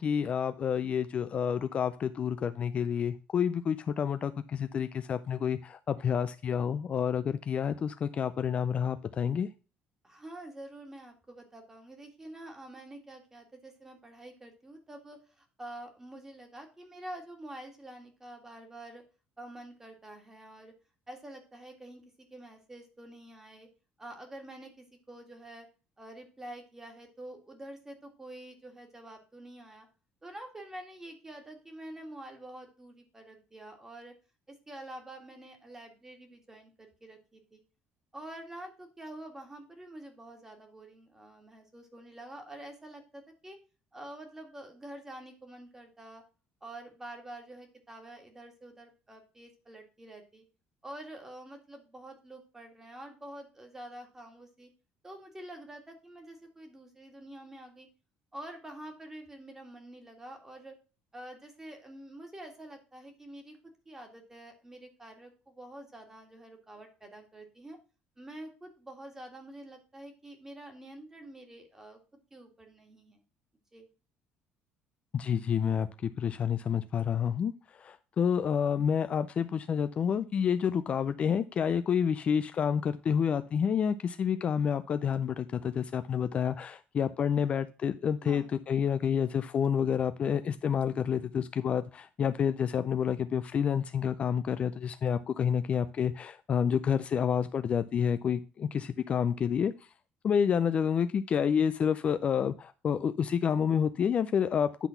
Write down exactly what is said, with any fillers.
कि आप अ, ये जो अ, रुकावटें दूर करने के लिए कोई भी कोई छोटा-मोटा कोई किसी तरीके से आपने कोई अभ्यास किया हो और अगर किया है तो उसका क्या परिणाम रहा आप बताएँगे? हाँ, ज़रूर मैं आपको बता पाऊँगी। देखिए ना अ, मैंने क्या किया था जैसे मैं पढ़ाई करती हूँ तब अ, मुझे लगा कि मेरा जो मोबाइल चलाने का बार-बार अ, मन करता है और ऐसा लगता है कहीं किसी के मैसेज तो नहीं आए। अ, अगर मैंने किसी को जो है अ, रिप्लाई किया है तो उधर से तो कोई जो है जवाब तो नहीं आया। तो ना फिर मैंने ये किया था कि मैंने मोबाइल बहुत दूरी पर रख दिया और इसके अलावा मैंने लाइब्रेरी भी जॉइन करके रखी थी। और ना तो क्या हुआ वहाँ पर भी मुझे बहुत ज़्यादा बोरिंग अ, महसूस होने लगा और ऐसा लगता था कि अ, मतलब घर जाने को मन करता और बार-बार जो है किताबें इधर से उधर अ, पेज पलटती रहती और अ, मतलब बहुत लोग पढ़ रहे हैं और बहुत ज़्यादा खामोशी। तो मुझे लग रहा था कि मैं जैसे कोई दूसरी दुनिया में आ गई और वहाँ पर भी फिर मेरा मन नहीं लगा और अ, जैसे अम, मुझे ऐसा लगता है कि मेरी खुद की आदतें मेरे कार्य को बहुत ज़्यादा जो है रुकावट पैदा करती हैं। मैं खुद बहुत ज़्यादा मुझे लगता है कि मेरा नियंत्रण मेरे अ, खुद के ऊपर नहीं है। जी। जी, जी, मैं आपकी परेशानी समझ पा रहा हूँ। तो अ, मैं आपसे पूछना चाहता हूँ कि ये जो रुकावटें हैं, क्या ये कोई विशेष काम करते हुए आती हैं या किसी भी काम में आपका ध्यान भटक जाता है? जैसे आपने बताया कि आप पढ़ने बैठते अ, थे हाँ। तो कहीं न कहीं ऐसे फ़ोन वग़ैरह आप अ, इस्तेमाल कर लेते थे उसके बाद या फिर जैसे आपने बोला कि अभी आप फ्रीलांसिंग का काम कर रहे हैं तो जिसमें आपको कहीं न कहीं आपके अ, जो घर से आवाज़ पड़ जाती है कोई किसी भी काम के लिए। तो मैं ये जानना चाहूँगा कि क्या ये सिर्फ़ अ अ, उ उसी कामों में होती है या फिर आपको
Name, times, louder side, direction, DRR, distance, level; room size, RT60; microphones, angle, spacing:
voice 1, 0.0-9.5 75.1-99.7 100.2-104.9, left 7 dB, 35° left, 11 dB, 0.4 m, -29 dB
voice 2, 10.0-19.0 19.4-20.7 21.1-22.0 22.3-23.7 24.0-25.7 26.0-29.9 30.2-34.1 34.5-37.6 38.1-43.6 43.9-46.2 46.6-50.4 50.8-54.7 55.0-57.9 58.3-60.7 61.1-67.8 68.2-72.0 72.3-73.2 73.7-73.9 88.2-88.5, right 1 dB, 10° right, 4 dB, 2.0 m, -47 dB
10.0 x 3.9 x 5.7 m, 0.34 s
cardioid pair, 145°, 4 cm